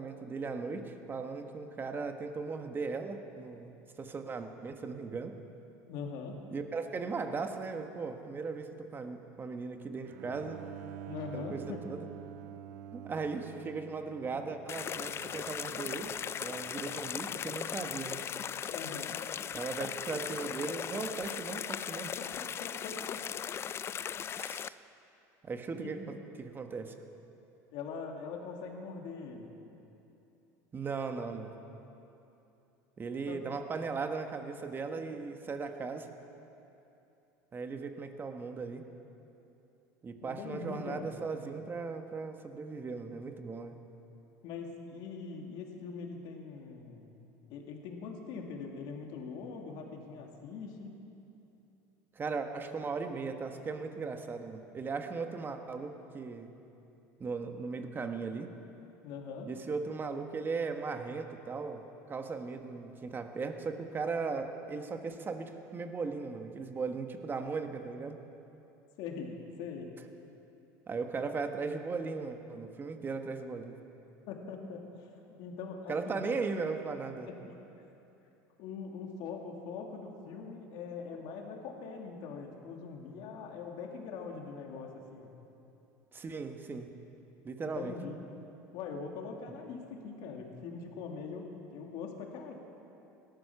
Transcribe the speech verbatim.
dele à noite, falando que um cara tentou morder ela no estacionamento, se eu não me engano. Uhum. E o cara fica animadaço, né? Pô, primeira vez que eu tô com uma, com uma menina aqui dentro de casa, uhum. aquela coisa toda. Aí chega de madrugada, ela começa a tentar morder ele, ela vira comigo, porque não sabia, né? Uhum. Ela vai pra cima dele, não, tá não, tá não. Aí chuta o que, que, que acontece. Ela, ela consegue morder ele. Não, não, não. Ele não. Dá uma panelada na cabeça dela e sai da casa. Aí ele vê como é que tá o mundo ali. E parte numa jornada sozinho pra, pra sobreviver, mano. É muito bom, né? Mas e, e esse filme, ele tem... Ele, ele tem quanto tempo? Ele, ele é muito longo, rapidinho assiste? Cara, acho que é uma hora e meia, tá? Isso aqui é muito engraçado, mano. Ele acha um outro maluco que... No, no meio do caminho ali. Uhum. E esse outro maluco, ele é marrento e tal, causa medo de quem tá perto, só que o cara, ele só quer saber de comer bolinho, mano. Aqueles bolinhos tipo da Mônica, tá ligado? Sei, sei. Aí o cara vai atrás de bolinho, mano. O filme inteiro atrás de bolinho. Então, o cara assim, tá nem aí, né? Pra nada. O, o, foco, o foco do filme é, é mais na comédia, então. É tipo, o zumbi é, é o background do negócio, assim. Sim, sim. Literalmente. Ué, eu vou colocar na lista aqui, cara. Filme de comédia eu, eu gosto pra caralho.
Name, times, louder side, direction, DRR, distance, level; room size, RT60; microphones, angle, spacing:
voice 1, 0.0-3.7 4.0-5.4 6.5-10.6 11.3-12.1 12.9-18.2 19.5-22.2 24.4-24.7 25.4-26.9 30.7-31.5 33.0-36.1 37.5-38.8 40.0-43.8 52.1-56.5 57.2-58.5 59.4-68.2 70.9-73.8 75.9-77.3 86.1-86.9 87.4-87.9, right 4 dB, 25° right, 6 dB, 1.3 m, -37 dB
voice 2, 5.9-6.4 11.0-11.8 18.7-19.1 22.4-23.2 25.8-25.9 27.7-29.5 33.2-33.4 40.2-41.1 44.4-47.1 47.5-51.0 59.0-59.5 69.0-69.9 74.3-75.1 75.4-76.2 77.3-77.5 78.6-85.3 87.6-88.2 88.7-92.5, left 5 dB, 65° left, 2 dB, 2.3 m, -42 dB
Bowed string instrument, 10.0-17.0, right 10 dB, 85° right, 0.6 m, -48 dB
sound 1, 14.7-24.7, left 8 dB, 30° left, 0.3 m, -38 dB
18.0 x 13.0 x 6.0 m, 2.9 s
supercardioid pair, 110°, 8 cm